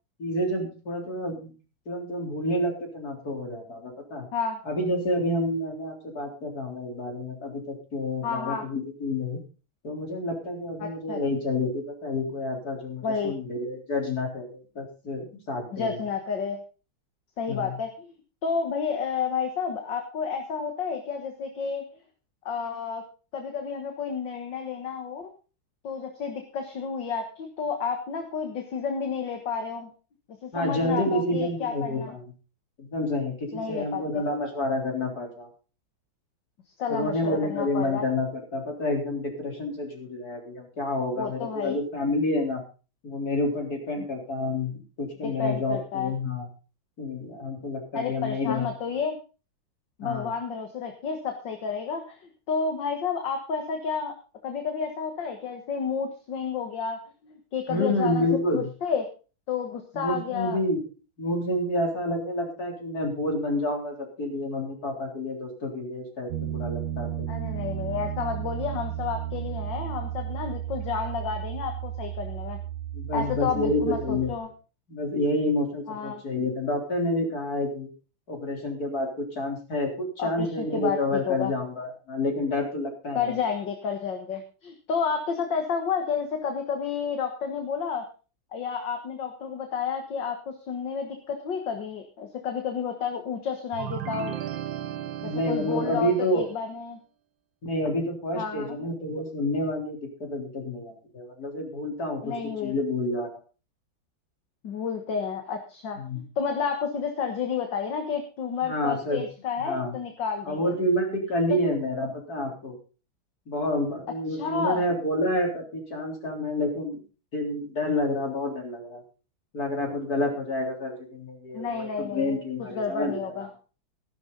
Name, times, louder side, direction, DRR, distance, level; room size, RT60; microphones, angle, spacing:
voice 1, 0.2-1.5 1.9-4.3 4.6-9.4 9.8-16.0 17.5-17.7 30.5-32.2 32.8-35.5 36.9-42.6 43.0-46.5 47.0-48.7 50.0-50.3 57.7-58.7 59.9-60.8 61.2-67.3 72.9-74.3 74.9-77.9 78.3-83.4 95.2-96.5 97.6-102.3 102.6-103.3 106.0-106.2 108.6-109.2 109.6-110.0 110.4-112.8 113.5-117.0 117.3-119.0 119.5-123.5, left 1 dB, 50° left, 2 dB, 4.3 m, -29 dB
voice 2, 8.2-8.6 10.8-11.2 13.0-13.4 15.7-16.6 17.4-18.1 18.4-21.8 22.5-23.0 23.3-25.3 25.8-29.9 30.4-32.1 33.5-34.2 36.8-38.0 41.2-41.8 44.0-44.1 45.2-46.1 47.9-49.2 50.0-54.2 54.4-57.0 57.2-58.3 58.5-59.0 59.5-60.6 67.3-72.6 73.1-74.5 75.9-76.2 80.2-81.5 83.1-88.0 88.5-94.4 95.2-97.0 98.3-98.8 102.2-102.7 104.6-110.6 114.4-114.8 121.5-122.4 122.8-123.5, left 6 dB, 65° left, 5 dB, 2.2 m, -31 dB
Piano, 66.3-74.4, right 11 dB, 90° right, 1.9 m, -33 dB
sound 1, 93.7-96.5, right 11 dB, 70° right, 1.6 m, -36 dB
14.5 x 12.0 x 3.9 m, 0.35 s
omnidirectional pair, 2.2 m